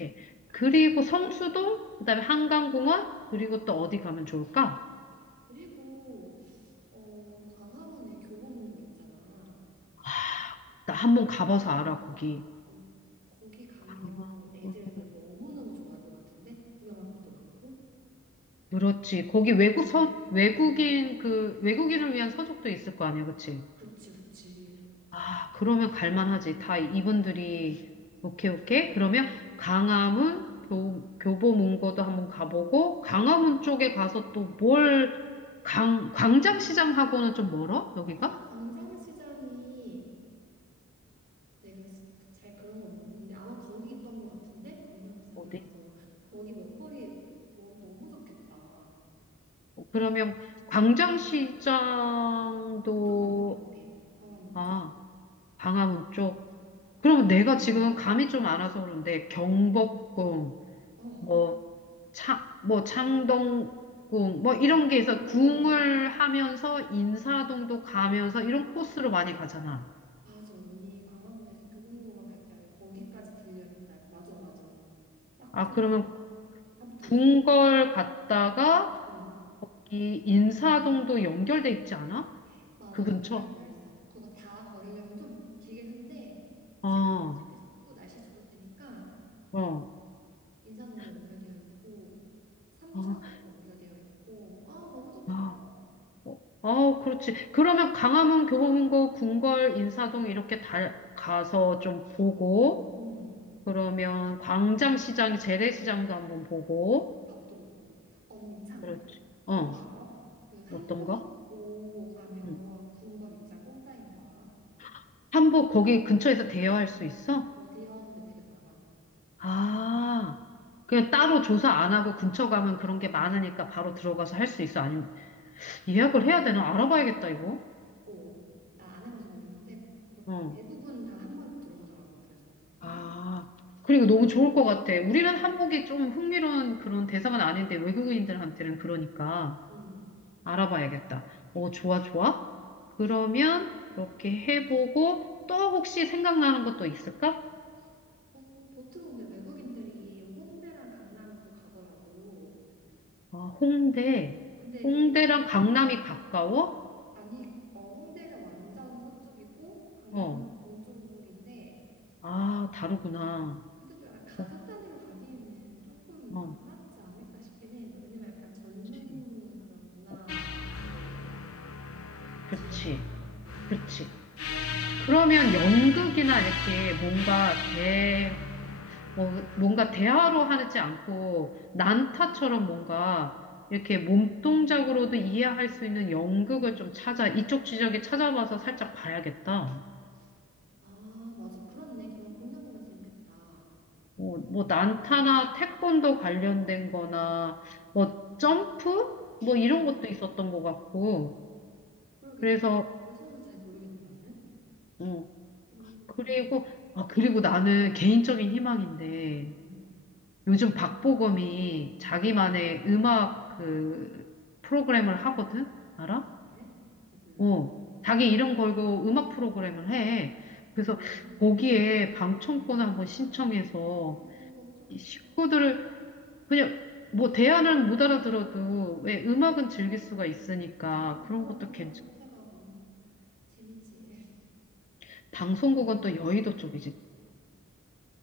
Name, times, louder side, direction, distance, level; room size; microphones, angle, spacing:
voice 1, 0.5-4.8 10.0-10.6 10.9-12.4 14.0-14.2 14.6-14.7 18.7-23.7 25.1-27.8 28.2-35.2 35.6-38.4 45.4-45.6 49.9-53.6 54.6-54.9 55.6-56.4 57.0-60.5 61.3-61.5 62.1-63.7 64.1-69.8 75.5-76.1 77.1-79.0 79.9-82.3 83.0-83.4 86.8-87.4 89.5-89.9 92.9-93.2 95.3-95.6 96.3-96.4 96.6-102.8 103.7-107.1 108.8-109.0 109.5-109.7 110.7-111.2 112.4-112.6 114.8-115.0 115.3-117.5 119.4-120.4 120.9-125.3 125.6-127.6 130.3-130.6 132.8-133.5 133.8-139.6 140.5-141.3 141.5-142.5 143.0-143.7 144.0-147.4 153.3-154.4 154.8-156.8 160.1-160.4 162.2-163.6 166.3-166.5 172.5-173.0 173.7-174.1 175.0-178.4 178.9-183.3 183.7-189.8 194.2-201.3 202.4-202.8 205.0-205.3 206.2-209.5 210.5-214.3 214.6-215.7 216.0-216.3 217.4-217.7 218.0-224.2 224.9-225.9 226.5-226.8 227.1-231.5 231.8-231.9 235.0-236.9, left 4 dB, 35° left, 0.5 m, -26 dB
voice 2, 5.5-9.6 12.7-12.8 13.4-17.7 23.8-24.8 38.2-40.1 41.6-42.0 42.3-46.0 46.3-47.2 47.5-48.9 50.8-51.0 52.9-54.8 56.6-56.7 61.0-61.3 65.0-65.7 66.4-66.6 68.5-68.8 70.2-74.8 75.4-75.8 76.8-77.2 79.1-79.4 82.5-86.4 86.9-87.1 87.6-89.1 90.6-92.1 92.8-95.7 102.9-103.4 107.0-108.0 108.3-109.0 109.5-110.2 110.5-111.2 111.5-114.6 117.6-118.8 128.1-128.4 128.8-132.6 132.8-133.0 139.7-140.1 148.3-152.6 154.6-155.3 157.2-161.8 163.7-170.5 170.8-171.2 172.5-173.8 174.6-175.0 179.5-180.0 190.2-190.3 190.8-193.7 202.2-202.6 203.1-204.4 205.7-206.5 209.6-209.9 216.1-216.8 217.1-217.8 220.8-221.4 223.1-223.3 224.2-225.4 230.9-232.9 233.5-234.3, right 1 dB, 45° right, 5.1 m, -46 dB
sound 1, 170.3-179.6, left 5 dB, 80° left, 1.1 m, -35 dB
29.5 x 20.5 x 6.1 m
head